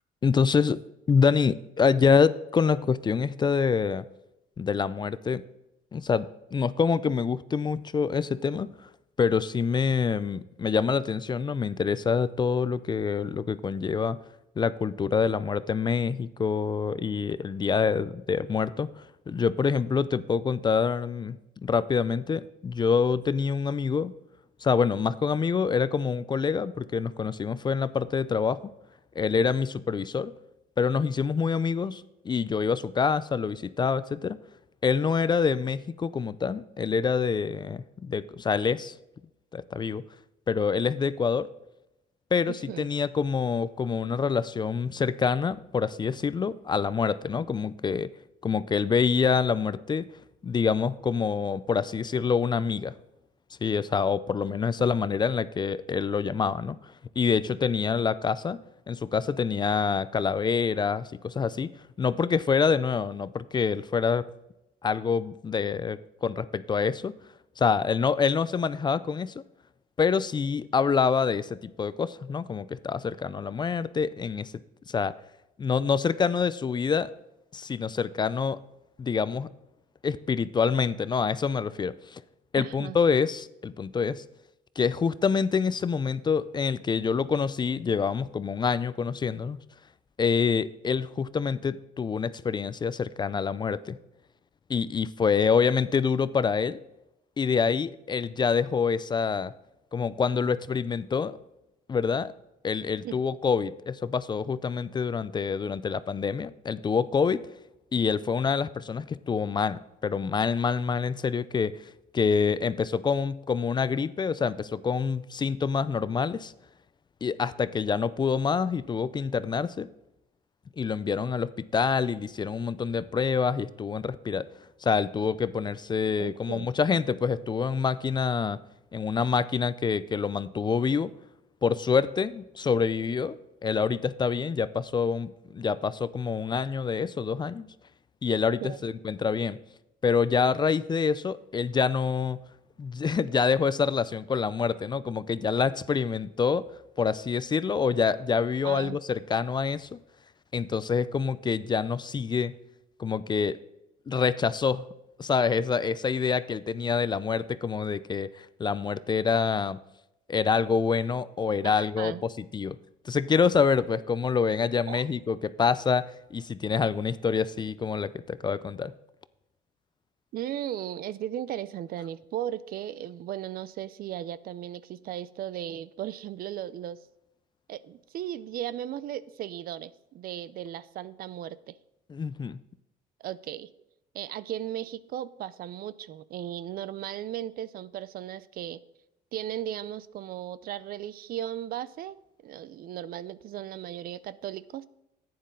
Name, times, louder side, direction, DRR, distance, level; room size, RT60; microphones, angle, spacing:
voice 1, 0.2-0.8 1.1-4.1 4.6-5.4 5.9-8.9 9.2-14.2 14.6-24.1 24.6-28.7 29.2-30.3 30.8-34.4 34.8-38.9 39.5-40.0 40.5-41.5 42.3-48.1 48.4-50.1 50.4-52.9 53.6-56.8 57.2-58.6 58.9-61.7 62.0-64.3 64.8-67.1 67.6-69.3 70.0-74.5 74.9-75.1 75.6-77.1 77.5-78.6 79.0-79.5 80.0-82.2 82.5-84.2 84.8-89.6 90.2-94.0 94.7-96.8 97.4-99.5 99.9-101.4 101.9-102.3 102.6-107.4 107.9-111.8 112.1-116.5 117.2-119.9 120.8-124.5 124.8-128.6 128.9-131.1 131.6-133.4 133.6-137.7 138.2-139.6 140.0-142.4 142.8-146.6 147.0-150.0 150.5-152.5 153.0-153.6 154.1-154.8 155.2-159.8 160.3-162.1 162.5-162.8 163.0-168.9 182.1-182.6, left 6 dB, 25° left, 16 dB, 0.4 m, -26 dB
voice 2, 42.5-42.9 82.6-83.0 103.0-103.4 126.2-126.7 138.6-138.8 148.6-149.0 161.6-162.2 164.9-165.0 170.3-177.0 177.7-181.8 183.2-183.7 184.1-188.8 189.3-192.2 192.4-194.9, right 11 dB, 60° right, 18 dB, 0.5 m, -36 dB
11.0 x 9.5 x 3.8 m, 0.89 s
cardioid pair, 110°, 17 cm